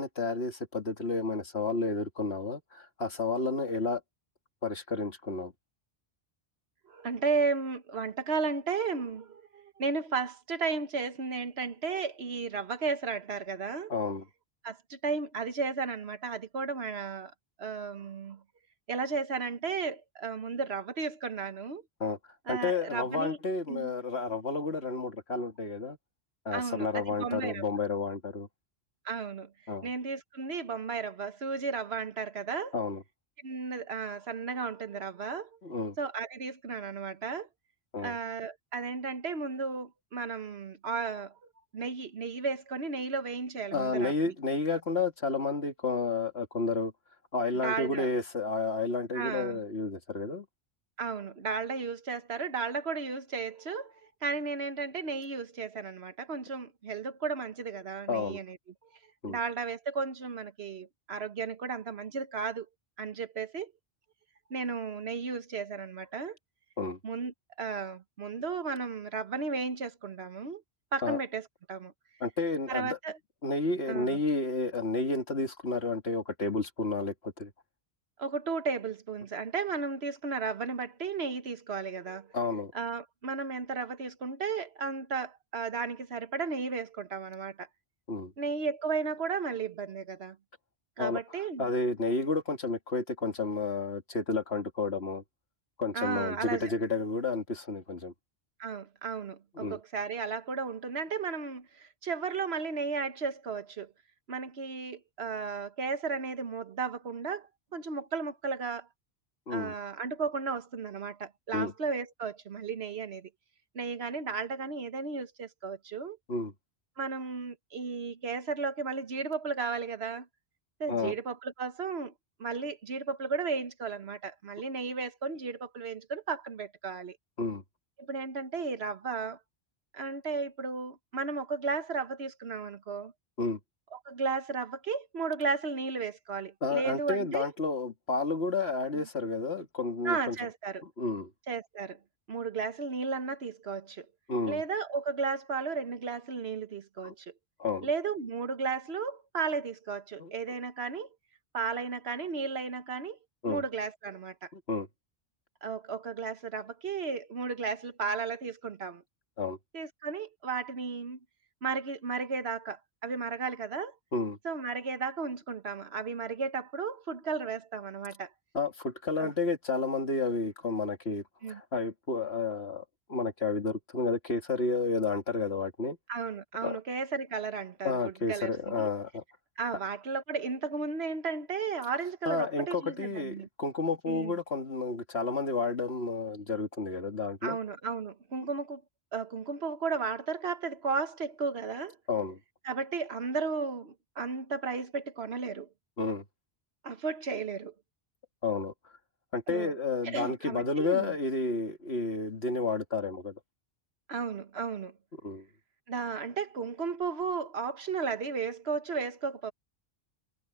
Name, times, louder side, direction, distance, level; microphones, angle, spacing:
voice 1, 0.0-4.0 4.6-5.5 13.9-14.2 22.0-22.2 22.5-26.0 26.5-28.5 29.7-29.9 32.7-33.0 35.6-36.0 37.9-38.2 43.7-46.9 47.3-50.5 58.1-58.4 59.2-59.4 66.8-67.0 71.0-71.2 72.2-73.0 73.4-77.5 82.3-82.7 88.1-88.3 91.0-91.2 91.6-95.2 95.8-98.1 99.6-99.8 109.5-109.7 111.5-111.7 116.3-116.5 120.9-121.2 127.4-127.6 133.4-133.6 136.6-140.4 141.0-141.3 144.3-144.6 147.0-147.1 147.6-147.9 150.2-150.3 153.4-153.6 154.5-154.9 159.4-159.6 164.1-164.4 168.5-176.0 176.6-176.8 177.8-179.2 182.3-187.6 192.1-192.4 196.0-196.2 198.4-198.7 199.3-203.3 205.2-205.5, left 3 dB, 85° left, 2.6 m, -31 dB
voice 2, 6.9-13.9 14.6-17.3 17.6-18.4 18.9-21.8 22.5-23.4 23.7-23.9 26.5-27.6 29.0-29.5 29.8-32.7 33.4-35.6 36.0-37.5 38.0-41.3 41.7-44.3 47.6-48.1 49.1-49.6 51.0-58.6 59.3-62.7 63.0-63.7 64.5-66.4 67.0-70.6 70.9-71.9 72.7-73.2 73.9-74.2 78.2-87.7 88.4-90.4 91.0-91.7 95.9-96.7 98.6-103.9 104.3-108.9 109.5-113.3 113.7-116.2 117.0-120.3 120.8-122.1 122.4-127.2 128.0-129.4 129.9-133.1 133.9-137.5 138.9-139.1 140.0-140.8 141.5-142.0 142.3-144.1 144.5-147.3 147.8-151.1 151.5-153.2 153.5-154.5 155.6-159.0 159.7-161.2 161.6-163.9 164.4-168.3 169.2-169.3 171.4-171.6 176.1-178.9 179.6-183.5 184.1-184.4 187.4-188.8 189.1-192.0 192.6-195.7 196.8-197.7 199.5-199.7 200.0-201.2 204.1-204.9 205.9-209.5, right 5 dB, 85° right, 1.5 m, -34 dB
omnidirectional pair, 1.0 m